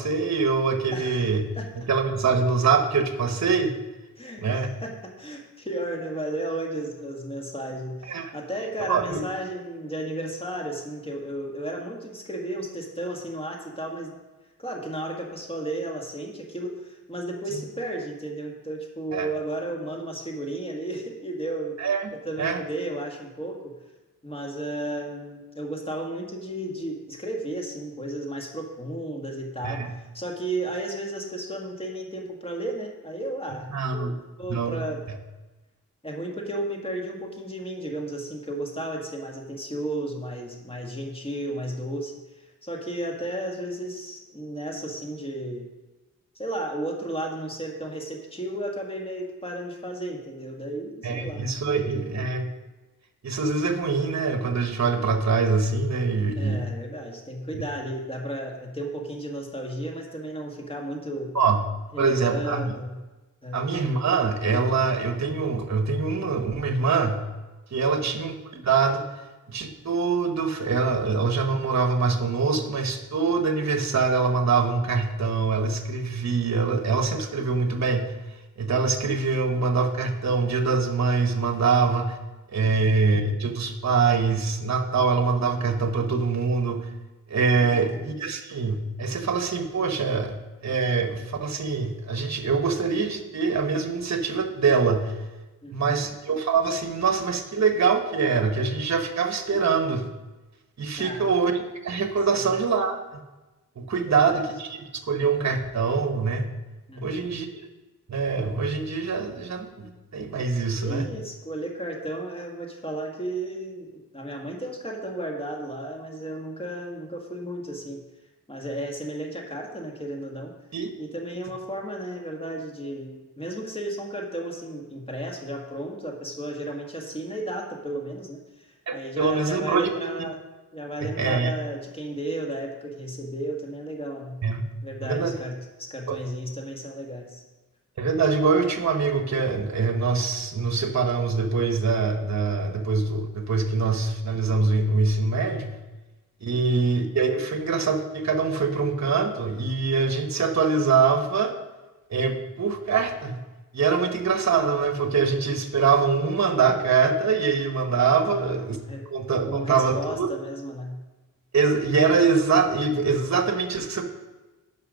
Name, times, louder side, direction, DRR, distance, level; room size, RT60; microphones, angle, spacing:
voice 1, 0.0-1.4 1.8-3.7 4.4-4.7 8.1-8.3 8.9-9.3 17.5-17.6 19.1-19.3 21.8-22.1 22.4-22.6 29.6-29.9 33.7-34.1 34.5-34.8 51.0-52.5 53.2-56.7 61.3-61.6 62.0-62.7 63.5-67.2 67.7-69.0 69.5-78.1 78.6-82.2 82.5-86.9 87.3-90.3 90.6-95.1 95.7-100.1 100.8-103.0 103.8-106.5 107.0-107.5 108.1-111.1 120.7-120.9 128.9-130.1 131.0-131.5 134.4-134.6 135.0-135.4 136.1-136.2 138.0-145.7 146.4-151.5 152.1-153.4 153.7-158.8 159.1-160.3 161.5-164.0, right 5 dB, 55° right, 6 dB, 1.3 m, -24 dB
voice 2, 0.9-1.7 4.2-14.1 14.6-21.8 22.1-23.8 24.2-35.0 36.0-45.7 46.4-52.1 56.4-61.3 61.9-63.0 63.4-63.7 67.9-68.1 87.6-88.4 95.6-96.1 101.0-101.3 102.3-102.5 104.1-104.4 106.9-107.4 110.8-118.0 118.5-120.5 121.0-130.4 130.7-134.4 134.8-137.4 146.5-146.9 158.2-158.6 158.9-159.1 159.5-161.0, right 1 dB, 15° left, 1 dB, 1.7 m, -34 dB
11.5 x 5.5 x 5.3 m, 1.1 s
cardioid pair, 70°, 33 cm